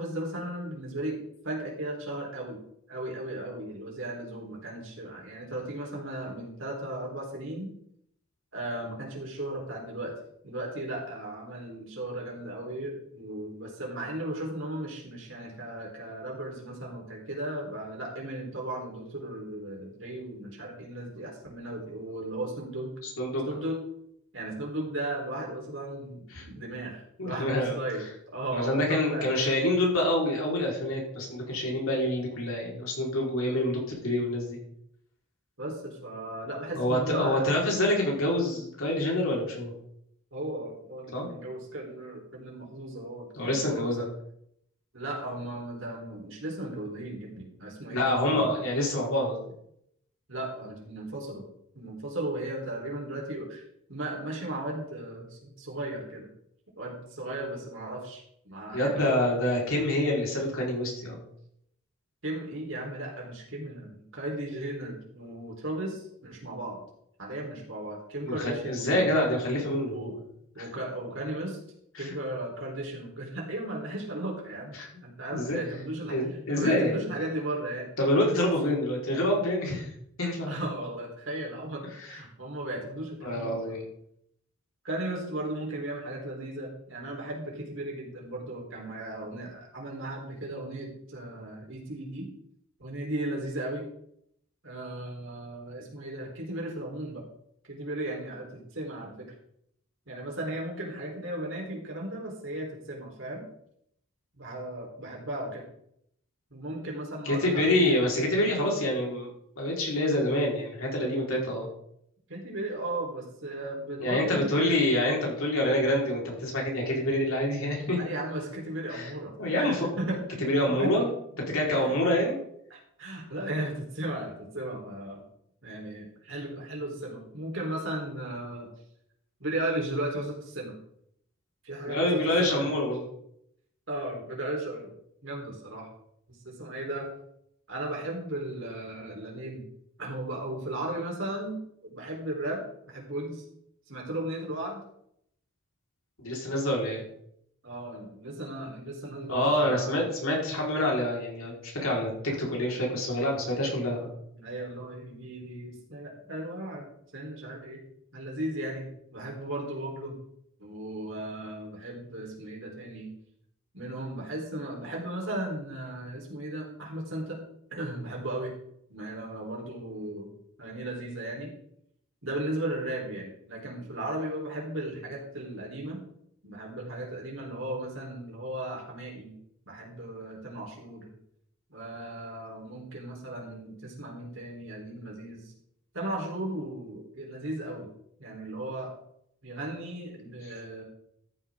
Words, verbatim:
الجواز ده مثلا بالنسبه لي فجاه كده اتشهر قوي قوي قوي قوي، اللي هو زياده عن اللزوم. ما كانش يعني، انت لو تيجي مثلا من ثلاث اربع سنين آه ما كانش بالشهره بتاعت دلوقتي. دلوقتي لا، عمل شهره جامده قوي. بس مع اني بشوف ان هم مش مش يعني ك كرابرز مثلا وكده، لا امينيم طبعا ودكتور دري ومش عارف ايه الناس دي احسن منها بكتير، واللي هو سنوب دوج. سنوب دوج. سنوب دوج يعني سنوب دوج ده لوحده اصلا دماغ لوحده ستايل. اه مثلا ده الموضوع كان كانوا فعلا. شايلين دول بقى أول أول الألفينات، بس دول كانوا شايلين بقى الليلة دي كلها يعني، سنوب دوج وإمينيم ودكتور دري والناس دي. بس فلا بحس ان هو ت... هم. هو ترافيس ده اللي كان متجوز كايلي جينر ولا مش هو؟ هو هو اللي كان صح؟ متجوز كان ابن المحظوظة، هو هو كان لسه متجوز. متجوزها؟ لا هما ده مش لسه متجوزين يا ابني، اسمه ايه لا ده. هم يعني لسه مع بعض قصدي. لا هم انفصلوا. هم انفصلوا وهي تقريبا دلوقتي ما- ماشي مع واد آه، صغير كده. واد صغير بس ما اعرفش مع ياد يعني. ده ده كيم هي اللي سابت كاني ويست يا. كيم ايه يا عم؟ لا مش كيم، كايلي جينر وترافيس مش مع بعض حاليا، مش مع بعض. كيم مخل... كارديشيان ازاي يا و... جدع دي مخلفه منه؟ و... وكا... وكاني ويست. كيم كا- كارديشيان وكده ايه، ما لهاش علاقة يا عم. انت عارف ما ازاي؟ بيعتمدوش الح... ما ازاي؟ بيعتمدوش الحاجات دي بره يعني. طب الواد اتربى فين دلوقتي غير اب يعني؟ ينفع؟ والله تخيل عبط. هم ما بيعتمدوش والله الكلام ده العظيم. بره. كاني ويست برضه ممكن بيعمل حاجات لذيذة يعني. أنا بحب كيتي بيري جدا برضه. كان معايا أغنية، عمل معاها قبل كده أغنية اي تي اي دي. الأغنية دي لذيذة قوي. آه اسمه إيه ده، كيتي بيري في العموم بقى. كيتي بيري يعني تتسمع على فكرة. يعني مثلا هي ممكن الحاجات إن هي بناتي والكلام ده، بس هي تتسمع فاهم. بح- بحبها وكده. ممكن مثلا أقول كيتي لك على بيري، بس كيتي بيري خلاص يعني ما بقتش اللي هي زي زمان يعني، الحاجات القديمه بتاعتها اه. كيتي بيري. اه بس آه، يعني انت برضه بتقول لي بتحس. يعني انت بتقول لي اريانا جراندي وانت بتسمع كده، يعني كيتي بيري دي اللي عادي يعني؟ لا يا عم، بس كيتي بيري أمورة يا عم فاهم. فوق. كيتي بيري اموره؟ انت بتتكلم كاموره يعني؟ لا هي تتسمع تتسمع ما- يعني حلو حلو السمع. ممكن مثلا آه، بيلي ايليش دلوقتي مثلا تتسمع. في حاجات بيلاقي مثلا بيلاقي تتسمع. اموره برضه. اه بيلي ايليش جامدة الصراحة. بس اسمه ايه ده. انا بحب ال- آه، الانيم. هو بقى وفي العربي مثلا بحب الراب، بحب ويجز. سمعت له اغنية الوعد. دي لسه نازله ولا ايه؟ اه لسه انا لسه نازلة اه انا سمعت الصراحة. سمعت حبه منها على يعني مش فاكر على التيك توك ولا ايه، مش فاكر، بس لا ما سمعتهاش كلها لا. ايوه اللي هو يجي لي السنة الوعد عشان مش عارف ايه. على لذيذ يعني. بحب برضو بابلو. وبحب اسمه ايه ده تاني منهم. بحس بحب مثلا آه، اسمه ايه ده احمد سانتا. بحبه قوي. ما- برضو اغانيه لذيذه يعني. ده بالنسبه للراب يعني. لكن في العربي بقى بحب الحاجات القديمه. بحب الحاجات القديمه اللي هو مثلا اللي هو حماقي. بحب تامر عاشور. وممكن مثلا تسمع مين تاني قديم لذيذ. تامر عاشور و- لذيذ قوي. يعني اللي هو بيغني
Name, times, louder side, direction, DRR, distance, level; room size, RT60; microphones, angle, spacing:
voice 1, 0.0-2.6 2.9-7.7 8.5-10.1 10.4-22.9 23.4-23.8 24.3-28.0 28.3-29.3 35.6-37.4 40.3-44.1 44.9-48.5 50.3-51.4 51.7-53.6 53.9-56.3 56.8-59.4 62.2-66.8 67.2-69.1 69.9-70.2 70.5-71.6 72.0-74.8 75.0-77.9 78.4-78.5 80.5-83.7 84.8-92.3 92.8-93.9 94.6-97.2 97.7-98.5 98.7-99.3 100.1-103.4 104.4-105.7 106.5-108.1 112.3-114.7 117.9-120.4 120.8-120.9 121.8-121.9 122.7-125.2 125.6-128.7 129.4-130.7 131.6-132.7 133.9-134.9 135.2-135.9 136.4-137.1 137.7-139.6 140.0-143.4 143.9-144.8 147.6-150.0 151.8-152.1 154.4-156.9 157.1-157.8 158.1-160.2 160.6-163.1 163.7-167.4 167.7-168.5 168.9-170.3 170.6-171.5 172.2-176.0 176.4-179.3 179.7-181.1 181.7-185.5 185.9-187.9 188.2-188.9 189.4-190.8, right 1 dB, 65° right, -2 dB, 3.9 m, -36 dB
voice 2, 27.2-27.8 28.5-34.6 36.7-39.7 41.1-41.3 43.4-44.0 47.9-49.5 58.7-61.2 68.2-70.1 70.6-70.7 72.0-72.1 74.8-74.9 75.3-75.6 76.1-77.0 78.0-79.9 80.2-80.6 83.2-83.8 107.2-109.3 109.6-111.7 114.0-118.0 118.9-119.1 119.4-119.9 120.4-121.1 121.4-122.4 131.8-133.0 146.2-147.0 149.3-154.1, left 1 dB, 85° left, -2 dB, 4.4 m, -27 dB
14.0 x 9.6 x 3.7 m, 0.72 s
head